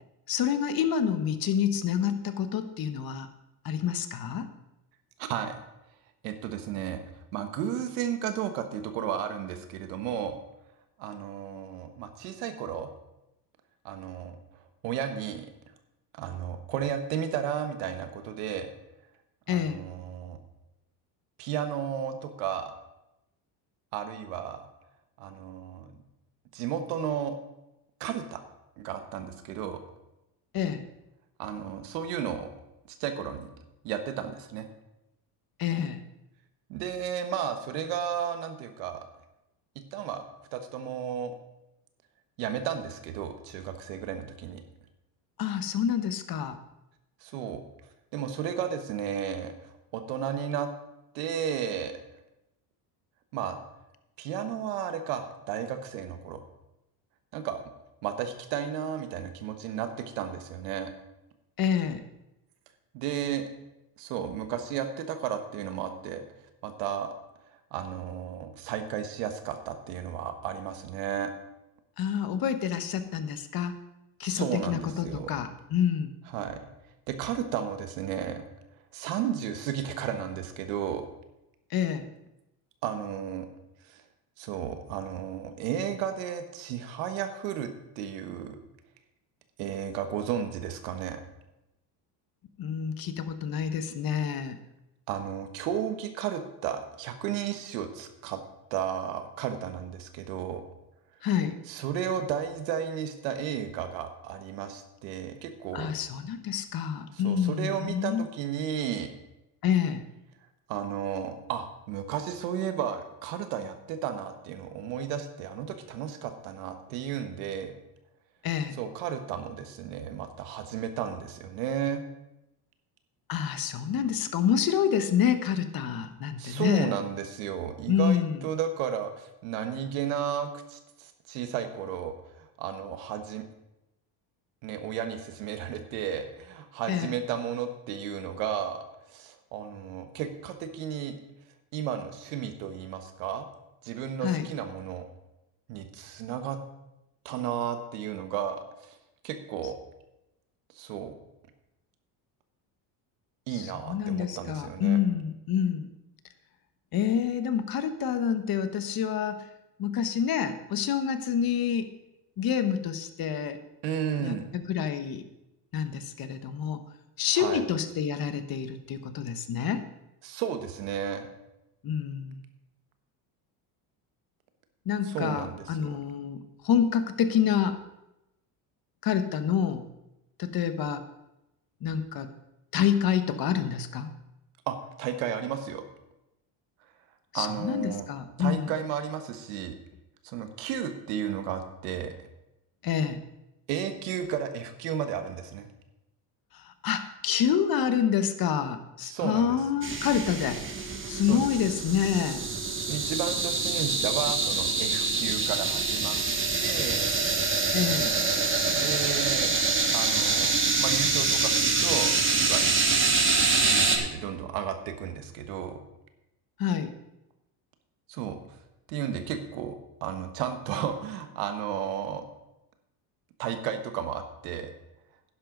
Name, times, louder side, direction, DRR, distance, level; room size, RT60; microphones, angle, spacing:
voice 1, 0.3-3.3 3.6-4.5 19.5-19.8 30.5-30.8 35.6-36.0 45.4-46.6 61.6-62.0 72.0-73.8 74.2-76.1 81.7-82.1 92.6-94.6 101.2-101.6 105.7-108.3 109.6-110.0 118.4-118.8 123.3-126.9 127.9-128.4 136.9-137.1 144.2-144.5 153.5-155.9 156.9-159.4 159.8-161.9 162.4-163.6 164.2-165.2 165.7-166.8 167.2-169.8 171.8-172.4 174.8-177.8 179.0-179.8 180.4-181.0 181.8-182.3 182.7-184.1 187.3-188.7 192.8-193.2 196.5-200.6 201.1-202.4 207.7-208.1 216.6-216.9, left 8 dB, 50° left, 10 dB, 1.2 m, -28 dB
voice 2, 5.2-5.6 6.2-7.0 7.3-10.4 11.0-12.9 13.8-14.4 14.8-15.5 16.2-18.7 19.5-20.4 21.4-22.7 23.9-24.6 25.2-25.9 26.5-27.3 28.0-28.4 28.8-29.8 31.4-32.5 32.9-33.5 33.8-34.7 36.7-39.0 39.9-40.2 40.5-41.3 42.4-44.6 47.2-47.6 48.1-49.5 49.9-50.7 51.1-51.9 53.3-53.6 54.2-56.4 57.3-57.6 58.0-60.9 62.9-63.4 64.0-66.2 66.6-67.1 67.7-71.3 74.2-75.4 76.3-76.6 77.1-78.4 78.9-81.1 82.8-83.5 83.9-84.0 84.4-88.6 89.6-91.2 95.1-98.4 98.7-100.6 101.7-105.9 107.1-109.1 110.7-117.7 118.7-122.0 126.4-133.5 134.6-141.1 141.7-143.5 143.8-145.0 145.7-146.6 147.2-148.9 149.2-149.8 150.7-151.1 153.5-155.0 163.8-164.5 167.3-167.6 170.2-171.3 175.0-176.0 184.7-185.8 187.3-188.0 188.4-189.7 190.2-192.1 193.7-195.7 199.0-199.6 201.2-201.4 202.9-206.2 206.6-207.1 208.7-209.6 209.9-213.2 213.6-215.8 218.1-218.4 218.9-219.8 220.0-222.3 223.4-224.7, right 9 dB, 90° right, 8 dB, 1.4 m, -33 dB
sound 1, 199.8-214.0, right 4 dB, 25° right, 1.8 m, -25 dB
11.0 x 10.5 x 4.0 m, 0.90 s
supercardioid pair, 100°, 47 cm